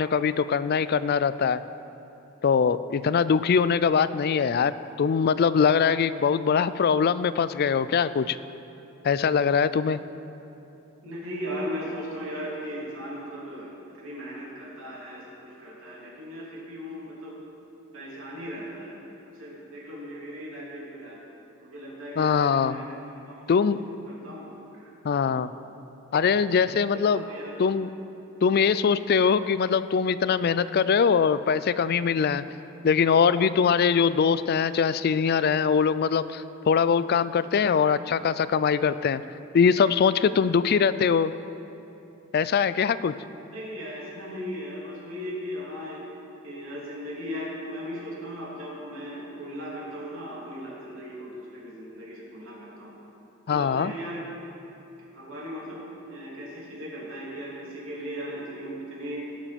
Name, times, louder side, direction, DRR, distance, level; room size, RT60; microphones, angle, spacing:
voice 1, 0.0-1.6 2.4-4.7 5.0-8.4 9.0-10.0 22.2-22.8 23.5-23.8 25.0-25.5 26.1-27.3 27.6-27.9 28.4-32.4 32.8-39.2 39.5-41.3 42.3-43.1 53.5-53.9, left 6 dB, 50° left, 15 dB, 0.3 m, -22 dB
voice 2, 11.0-13.7 14.0-17.4 17.9-19.0 19.3-21.2 21.6-23.0 23.3-23.4 24.1-25.4 26.9-27.6 37.7-37.9 43.5-46.1 46.4-52.9 53.5-54.2 55.1-55.8 56.1-59.2, equal, 70° right, -5 dB, 3.2 m, -37 dB
18.5 x 7.4 x 5.2 m, 2.9 s
head